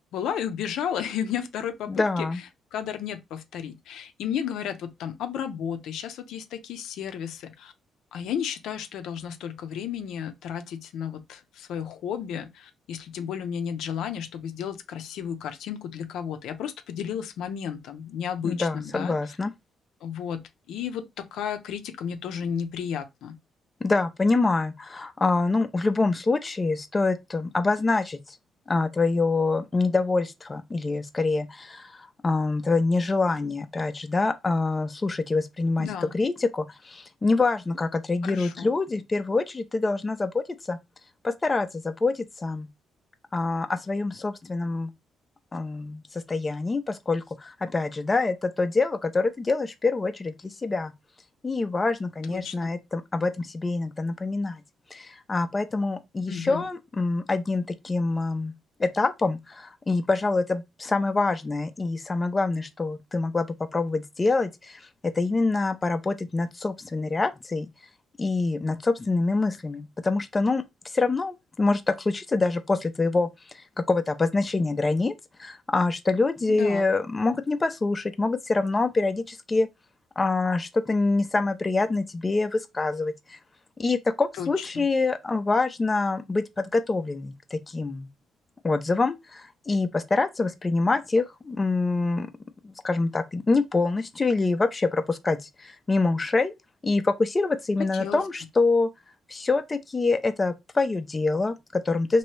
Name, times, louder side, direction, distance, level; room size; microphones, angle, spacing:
voice 1, 0.1-1.9 2.7-7.7 8.1-19.1 20.0-20.4 20.7-23.4 35.8-36.1 38.2-38.7 52.3-52.7 56.3-56.7 76.5-76.9 84.4-84.8 98.0-98.2, left 8 dB, 85° left, 0.5 m, -33 dB
voice 2, 1.9-2.4 18.4-19.5 23.8-28.4 28.7-35.9 36.1-40.8 41.2-42.7 43.3-44.9 45.5-50.9 51.4-54.6 54.9-58.5 58.8-63.5 63.7-67.7 68.2-73.3 73.5-75.1 75.4-79.7 80.2-83.4 83.8-88.1 88.6-92.3 92.6-96.5 96.8-98.9 99.3-102.2, left 3 dB, 25° left, 0.4 m, -25 dB
2.8 x 2.6 x 3.1 m
cardioid pair, 90°, 0 cm